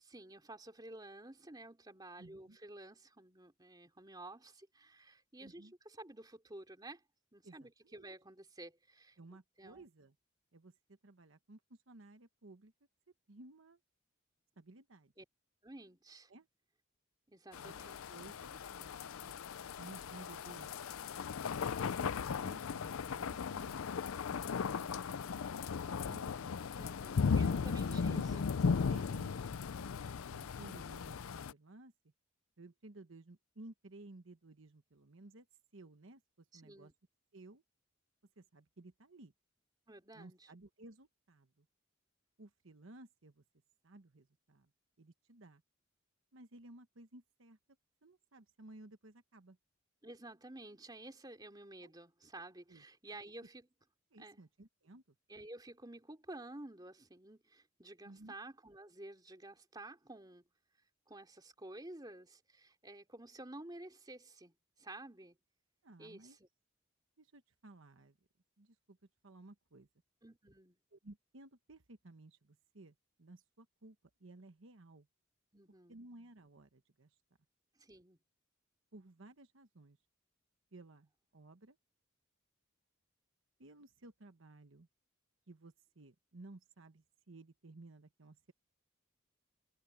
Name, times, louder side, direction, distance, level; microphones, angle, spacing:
voice 1, 0.0-7.0 7.3-9.2 9.6-9.9 15.2-15.3 15.6-16.3 17.3-18.0 26.8-28.4 36.5-36.9 39.9-40.5 50.0-53.7 54.2-54.4 55.3-60.4 61.1-65.4 66.0-66.5 70.2-70.8 75.5-76.0 77.8-78.2, right 2 dB, 20° right, 3.1 m, -52 dB
voice 2, 2.2-2.6 5.4-5.7 7.4-8.1 9.2-10.2 10.5-12.7 13.3-13.8 14.6-15.1 16.3-16.5 17.5-17.7 18.1-19.4 19.8-20.8 21.7-23.7 24.2-26.6 27.9-31.9 32.6-35.5 35.7-36.9 37.3-37.6 38.4-39.3 40.1-41.7 42.4-43.4 43.8-44.7 45.0-45.6 46.3-47.6 48.0-49.6 51.8-51.9 52.7-53.1 54.1-55.0 58.0-58.4 65.8-66.4 67.2-68.2 68.6-69.0 69.2-69.9 70.9-75.1 75.9-77.2 78.9-80.0 80.7-81.8 83.6-84.9 85.5-88.5, right 2 dB, 70° right, 1.1 m, -57 dB
sound 1, 17.5-31.5, left 5 dB, 85° left, 0.5 m, -37 dB
head